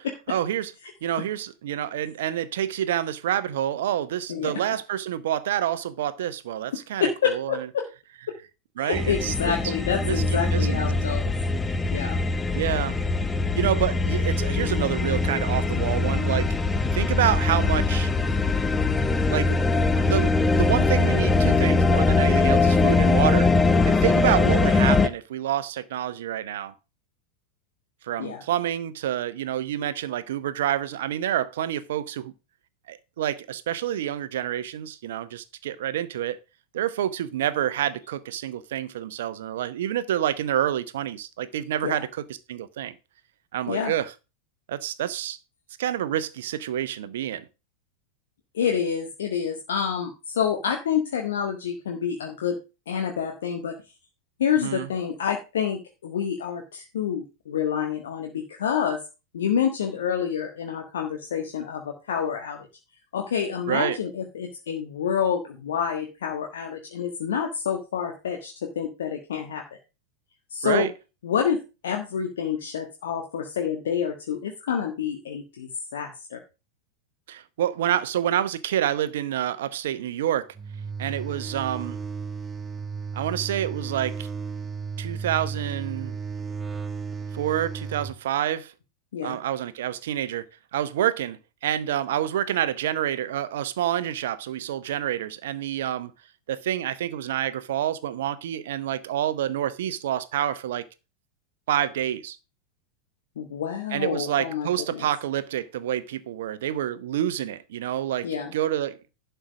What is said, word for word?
Oh, here's you know, here's you know, and and it takes you down this rabbit hole. Oh, this the Yeah. last person who bought that also bought this. Well, that's kinda cool, and right? It's Exactly, that's this exactly this how it goes. Yeah. Yeah. You know, but i it's here's another real kinda off the wall one, like, think about how much like, the the one thing we need to think more than anything else is food and water, and think about what would happen if we lost technology right now. From Yeah. plumbing to, you know, you mentioned like Uber drivers. I mean, there are plenty of folks who, eh, like, especially the younger generations, you know, just to get right into it. There are folks who've never had to cook a single thing for themselves in their life, even if they're like in their early twenties. Like they've never had to Yeah. cook a single thing. And I'm like, Yeah. ugh, that's that's it's kind of a risky situation to be in. It is, it is. Um, so I think technology can be a good and a bad thing, but here's the Hmm. thing. I think we are too reliant on it because you mentioned earlier in our conversation of a power outage. Okay, Right. imagine if it's a worldwide power outage and it's not so far-fetched to think that it can't happen. So, Right. what if everything shuts off for, say, a day or two? It's gonna be a disaster. Well, when I so when I was a kid, I lived in uh, upstate New York, and it was um I want to say it was like two thousand four, two thousand five. Uh, Yeah, I was on a I was a teenager. I was working, and um, I was working at a generator, a, a small engine shop. So we sold generators, and the um, the thing I think it was Niagara Falls went wonky, and like all the Northeast lost power for like five days. And it was wow. Oh like my goodness. post-apocalyptic the way people were. They were losing it, you know. Like Yeah. go to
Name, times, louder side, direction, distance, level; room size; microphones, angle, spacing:
voice 1, 0.3-0.7 1.0-7.7 8.8-9.3 9.6-9.7 10.0-10.9 12.5-13.0 13.5-16.5 16.9-18.1 19.3-19.6 20.0-23.5 23.9-26.7 28.0-32.3 32.9-36.4 36.7-42.2 42.5-42.9 43.5-44.1 44.7-45.4 45.8-47.5 54.6-54.9 63.7-64.0 70.6-70.9 77.3-80.5 81.0-82.0 83.1-84.3 85.0-86.2 87.3-88.7 89.2-90.4 90.7-96.1 96.5-100.8 101.7-102.4 103.9-108.3 108.5-109.0, right 11 dB, 55° right, 0.8 m, -28 dB
voice 2, 7.0-7.8 8.8-11.3 11.9-12.2 24.4-24.5 28.2-28.4 41.8-42.0 43.7-43.9 48.5-52.6 52.9-53.7 54.4-59.0 59.3-62.7 63.1-69.6 70.5-70.9 71.2-76.4 89.1-89.4 103.4-105.1 108.2-108.5, left 8 dB, 60° left, 1.4 m, -28 dB
sound 1, 8.9-25.1, left 3 dB, 10° left, 0.7 m, -22 dB
sound 2, 80.6-88.2, right 5 dB, 15° right, 1.0 m, -34 dB
11.5 x 4.5 x 6.1 m
figure-of-eight pair, 90°, 0 cm